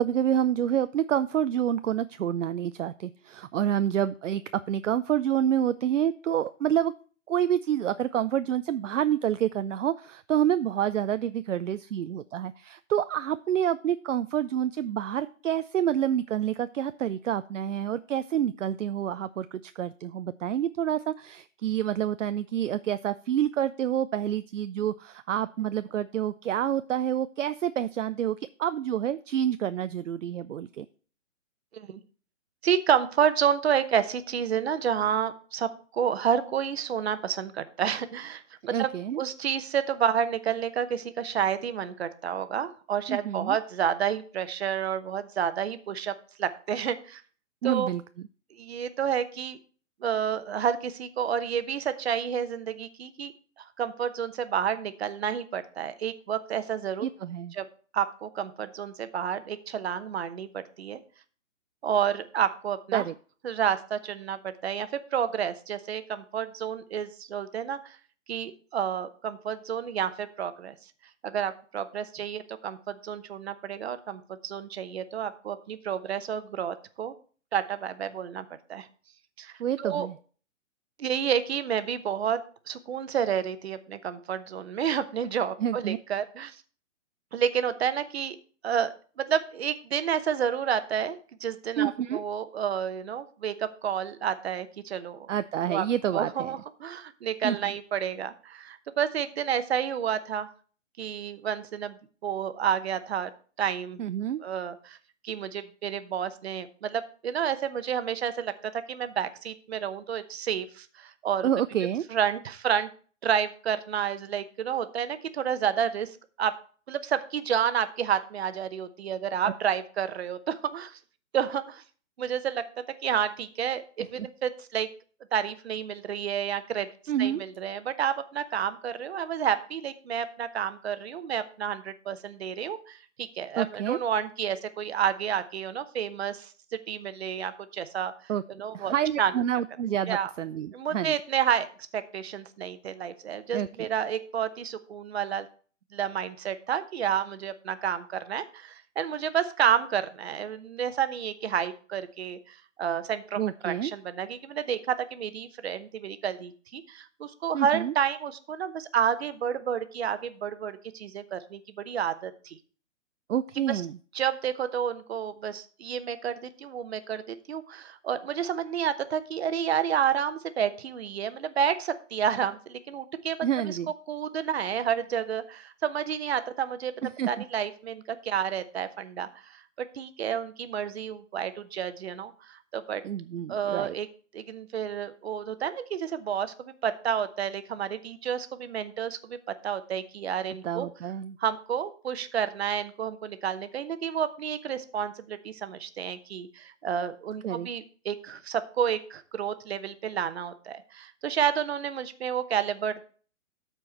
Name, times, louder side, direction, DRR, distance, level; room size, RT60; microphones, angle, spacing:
voice 1, 0.0-6.9 7.3-30.9 38.7-39.2 43.1-43.6 47.6-48.0 57.0-57.5 62.9-63.1 79.6-80.2 85.6-86.0 91.8-92.2 95.3-96.6 97.4-97.7 104.0-104.4 111.4-112.0 124.2-124.3 127.1-127.4 133.6-134.0 138.3-138.4 138.7-141.1 143.5-143.9 153.4-153.9 157.5-157.9 163.3-164.0 173.4-173.9 177.0-177.3 183.0-183.9 190.6-191.4 197.4-197.7, right 10 dB, 70° right, 12 dB, 0.5 m, -28 dB
voice 2, 32.6-38.9 39.2-46.1 46.4-47.2 47.6-47.9 48.6-49.6 50.0-53.3 53.6-57.1 57.5-57.7 57.9-61.0 61.8-63.0 63.4-68.0 68.3-70.7 71.2-77.1 77.5-78.9 79.4-80.1 81.0-82.4 82.7-86.6 87.3-88.4 88.6-95.3 95.7-95.9 96.1-100.5 101.0-103.3 103.6-104.0 104.4-105.0 105.2-108.5 108.9-111.5 112.1-112.9 113.2-116.5 116.9-121.0 121.3-121.8 122.2-122.6 123.0-124.9 125.3-126.9 127.2-136.5 136.9-138.1 138.6-139.3 140.1-140.3 140.7-141.7 141.9-145.5 145.9-162.6 163.7-163.8 164.1-173.4 173.6-173.8 174.1-176.9 177.3-179.6 179.9-183.0 183.5-184.1 184.3-189.4 189.6-190.9 191.4-203.0, right 8 dB, 55° right, 11 dB, 1.0 m, -30 dB
13.0 x 4.5 x 4.4 m, 0.41 s
figure-of-eight pair, 135°, 39 cm